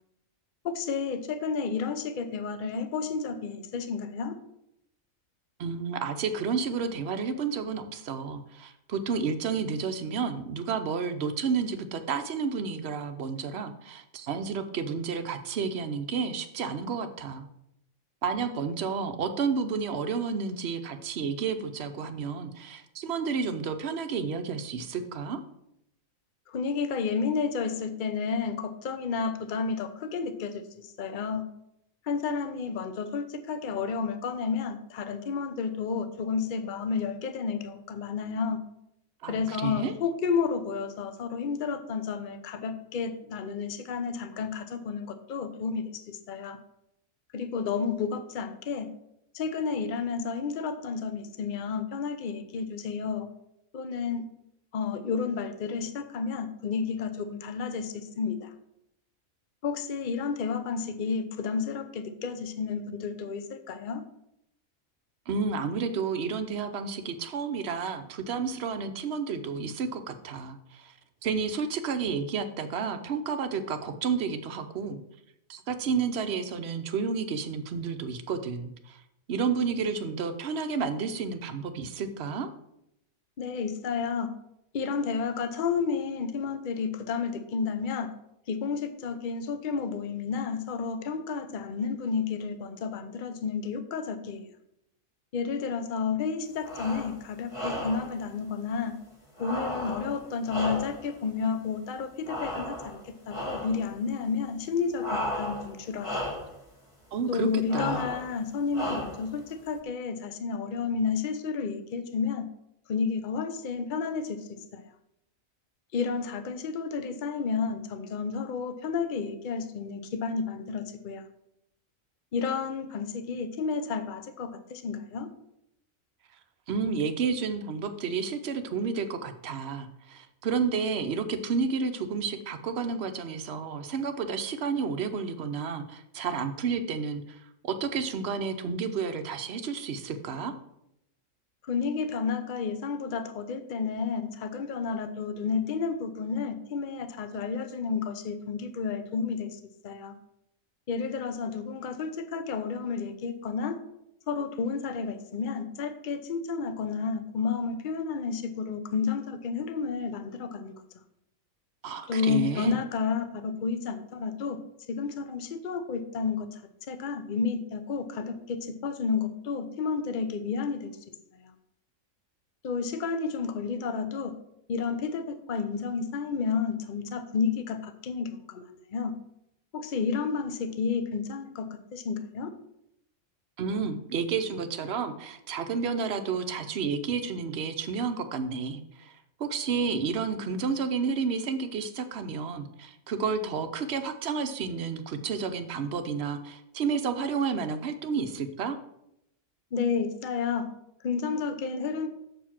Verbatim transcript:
혹시 최근에 이런 식의 대화를 해 보신 적이 있으신가요? 음, 아직 그런 식으로 대화를 해본 적은 없어. 보통 일정이 늦어지면 누가 뭘 놓쳤는지부터 따지는 분위기가 먼저라 자연스럽게 문제를 같이 얘기하는 게 쉽지 않은 것 같아. 만약 먼저 어떤 부분이 어려웠는지 같이 얘기해 보자고 하면 팀원들이 좀 더 편하게 이야기할 수 있을까? 분위기가 예민해져 있을 때는 걱정이나 부담이 더 크게 느껴질 수 있어요. 한 사람이 먼저 솔직하게 어려움을 꺼내면 다른 팀원들도 조금씩 마음을 열게 되는 경우가 많아요. 아, 그래서 그래? 소규모로 모여서 서로 힘들었던 점을 가볍게 나누는 시간을 잠깐 가져보는 것도 도움이 될 수 있어요. 그리고 너무 무겁지 않게 "최근에 일하면서 힘들었던 점이 있으면 편하게 얘기해 주세요." 또는 어 요런 말들을 시작하면 분위기가 조금 달라질 수 있습니다. 혹시 이런 대화 방식이 부담스럽게 느껴지시는 분들도 있을까요? 음, 아무래도 이런 대화 방식이 처음이라 부담스러워하는 팀원들도 있을 것 같아. 괜히 솔직하게 얘기했다가 평가받을까 걱정되기도 하고, 다 같이 있는 자리에서는 조용히 계시는 분들도 있거든. 이런 분위기를 좀 더 편하게 만들 수 있는 방법이 있을까? 네, 있어요. 이런 대화가 처음인 팀원들이 부담을 느낀다면 비공식적인 소규모 모임이나 서로 평가하지 않는 분위기를 먼저 만들어주는 게 효과적이에요. 예를 들어서 회의 시작 전에 가볍게 근황을 나누거나 오늘은 어려웠던 점만 짧게 공유하고 따로 피드백은 하지 않겠다고 미리 안내하면 심리적인 부담이 좀 줄어요. 어, 또 그렇겠다. 리더나 선임이 먼저 솔직하게 자신의 어려움이나 실수를 얘기해주면 분위기가 훨씬 편안해질 수 있어요. 이런 작은 시도들이 쌓이면 점점 서로 편하게 얘기할 수 있는 기반이 만들어지고요. 이런 방식이 팀에 잘 맞을 것 같으신가요? 음, 얘기해준 방법들이 실제로 도움이 될 것 같아. 그런데 이렇게 분위기를 조금씩 바꿔가는 과정에서 생각보다 시간이 오래 걸리거나 잘 안 풀릴 때는 어떻게 중간에 동기부여를 다시 해줄 수 있을까? 분위기 변화가 예상보다 더딜 때는 작은 변화라도 눈에 띄는 부분을 팀에 자주 알려주는 것이 동기부여에 도움이 될 수 있어요. 예를 들어서 누군가 솔직하게 어려움을 얘기했거나 서로 도운 사례가 있으면 짧게 칭찬하거나 고마움을 표현하는 식으로 긍정적인 흐름을 만들어가는 거죠. 아, 또 그래. 변화가 바로 보이지 않더라도 지금처럼 시도하고 있다는 것 자체가 의미 있다고 가볍게 짚어주는 것도 팀원들에게 위안이 될 수 있어요. 또 시간이 좀 걸리더라도 이런 피드백과 인정이 쌓이면 점차 분위기가 바뀌는 경우가 많아요. 혹시 이런 방식이 괜찮을 것 같으신가요? 음, 얘기해 준 것처럼 작은 변화라도 자주 얘기해 주는 게 중요한 것 같네. 혹시 이런 긍정적인 흐름이 생기기 시작하면 그걸 더 크게 확장할 수 있는 구체적인 방법이나 팀에서 활용할 만한 활동이 있을까? 네, 있어요. 긍정적인 흐름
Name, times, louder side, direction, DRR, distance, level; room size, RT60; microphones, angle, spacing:
voice 1, 0.6-4.3 26.5-31.4 32.1-38.6 39.3-46.6 47.3-48.9 49.3-53.3 53.7-54.3 54.7-58.5 59.6-64.0 83.4-84.3 84.7-88.1 88.5-94.5 95.3-98.9 99.4-106.2 107.3-112.5 112.9-114.9 115.9-121.3 122.3-125.3 141.6-150.1 150.9-153.8 154.3-160.7 162.1-164.6 164.9-166.6 166.9-170.9 171.3-171.5 172.6-174.3 174.7-178.6 178.9-179.1 179.7-182.5 199.7-200.7 201.0-202.1, left 5 dB, 45° left, 9 dB, 0.7 m, -31 dB
voice 2, 5.6-17.5 18.2-25.4 39.2-39.9 65.3-70.9 71.2-75.0 75.5-79.0 79.3-82.5 107.1-108.1 126.7-140.5 161.8-162.8 183.6-189.1 189.4-198.8, right 5 dB, 55° right, 9 dB, 0.9 m, -31 dB
sound 1, 96.6-97.1 97.5-98.1 99.4-101.2 102.3-103.0 103.3-103.8 105.0-105.7 106.0-106.5 107.7-108.3 108.7-109.3, equal, 25° left, 1.3 m, -34 dB
7.2 x 4.6 x 5.9 m, 0.79 s
omnidirectional pair, 1.4 m